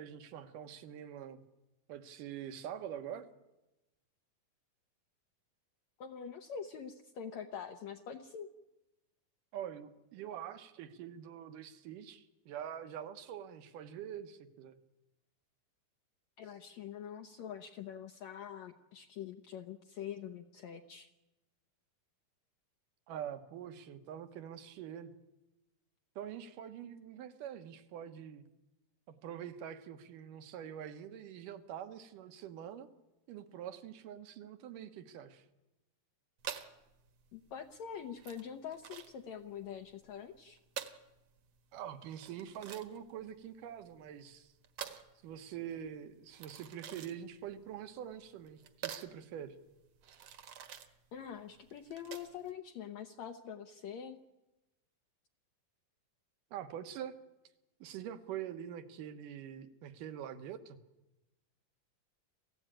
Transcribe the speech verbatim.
A gente marcar um cinema, pode ser sábado agora? Ah, eu não sei os filmes que estão em cartaz, mas pode sim. Olha, eu acho que aquele do, do Stitch já, já lançou, a gente pode ver ele se quiser. Eu acho que ainda não lançou, acho que vai lançar, acho que dia vinte e seis ou vinte e sete. Ah, poxa, eu tava querendo assistir ele. Então a gente pode inverter, a gente pode aproveitar que o filme não saiu ainda e jantar nesse final de semana e no próximo a gente vai no cinema também. O que que você acha? Pode ser, a gente pode adiantar sim. Você tem alguma ideia de restaurante? Ah, eu pensei em fazer alguma coisa aqui em casa, mas se você, se você preferir, a gente pode ir para um restaurante também. O que que você prefere? Ah, acho que prefiro um restaurante, né? Mais fácil pra você. Ah, pode ser. Você já foi ali naquele, naquele lagueto?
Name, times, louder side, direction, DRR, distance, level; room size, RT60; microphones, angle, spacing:
voice 1, 0.0-1.4 1.9-3.3 9.5-14.8 23.1-25.1 26.2-28.5 29.1-32.9 33.3-35.4 41.7-44.5 45.2-49.6 56.5-57.1 57.8-60.8, right 9 dB, 75° right, 9 dB, 2.8 m, -45 dB
voice 2, 6.0-8.5 16.4-21.1 37.3-40.6 51.1-54.2, left 8 dB, 65° left, 5 dB, 2.0 m, -45 dB
sound 1, 36.4-52.5, right 9 dB, 55° right, 2.1 m, -48 dB
28.5 x 16.0 x 9.0 m, 1.0 s
omnidirectional pair, 3.9 m